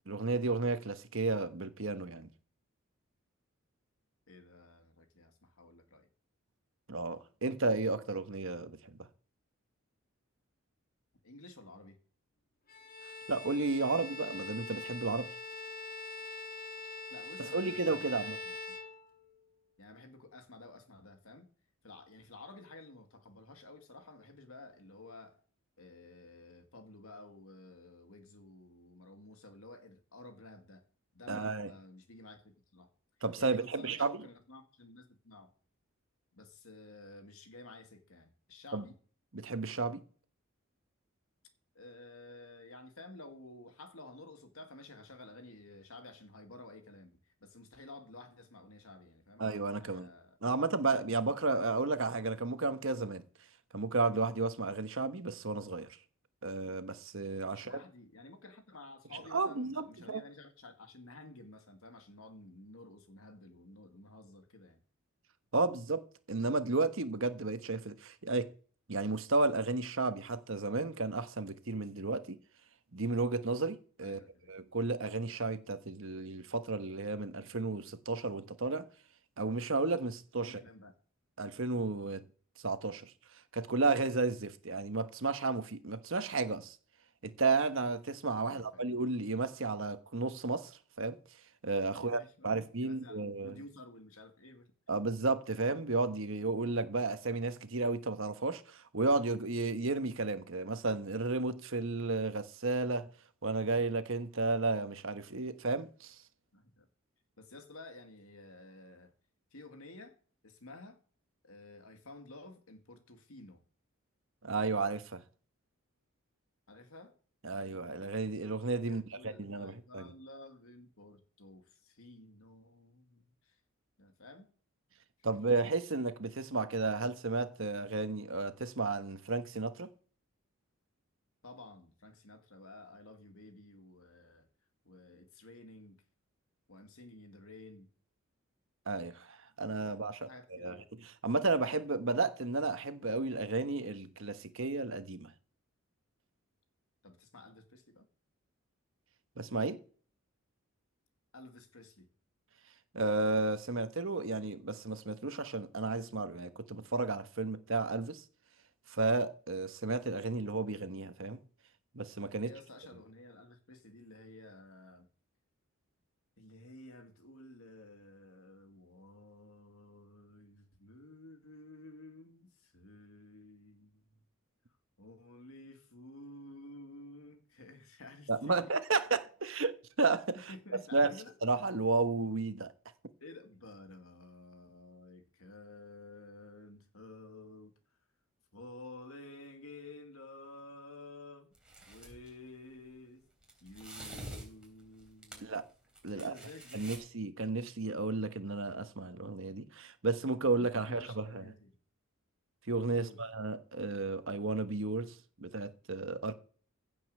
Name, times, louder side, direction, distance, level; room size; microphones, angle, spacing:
voice 1, 0.1-2.3 6.9-9.0 13.3-15.3 17.4-18.4 31.3-31.7 33.2-34.2 38.7-38.8 39.3-40.0 49.4-50.1 50.4-53.2 53.7-55.9 56.4-57.8 59.3-60.2 65.5-68.5 68.9-72.4 72.9-74.2 74.5-78.9 79.4-80.6 81.4-82.2 82.6-83.1 83.5-86.8 87.2-91.2 91.6-93.5 94.9-103.1 103.4-106.1 114.4-115.2 117.4-120.1 125.2-129.9 138.9-140.8 141.2-145.3 149.4-149.8 152.9-158.2 158.9-161.4 161.9-162.5 178.3-180.4 180.9-181.1 181.4-182.7 195.4-195.6 196.0-196.3 196.7-201.4 202.7-206.3, right 3 dB, 65° right, 1.2 m, -33 dB
voice 2, 4.3-6.1 11.2-12.0 17.1-18.8 19.8-21.5 21.8-25.4 25.8-30.8 31.1-32.9 33.4-35.5 36.3-38.9 41.7-49.4 49.8-50.4 51.0-51.1 57.5-64.8 74.0-74.6 80.4-80.9 88.4-88.8 91.9-94.7 106.5-106.9 107.4-109.1 109.5-110.2 110.4-111.0 111.4-113.6 116.7-117.2 118.8-123.6 124.0-124.5 131.4-134.5 134.8-136.0 136.7-137.9 140.3-140.9 147.0-148.1 151.3-152.1 162.4-165.1 166.4-174.2 175.0-178.7 180.5-181.3 183.2-187.7 188.5-191.5 191.9-193.3 193.6-195.7 196.1-197.0 200.4-201.8 202.9-203.2, left 2 dB, 80° left, 2.3 m, -52 dB
Bowed string instrument, 12.7-19.5, left 3 dB, 45° left, 2.0 m, -44 dB
sound 1, 191.5-192.3 193.4-195.6 195.9-197.0, right 1 dB, 5° right, 3.4 m, -47 dB
16.0 x 5.4 x 6.6 m
head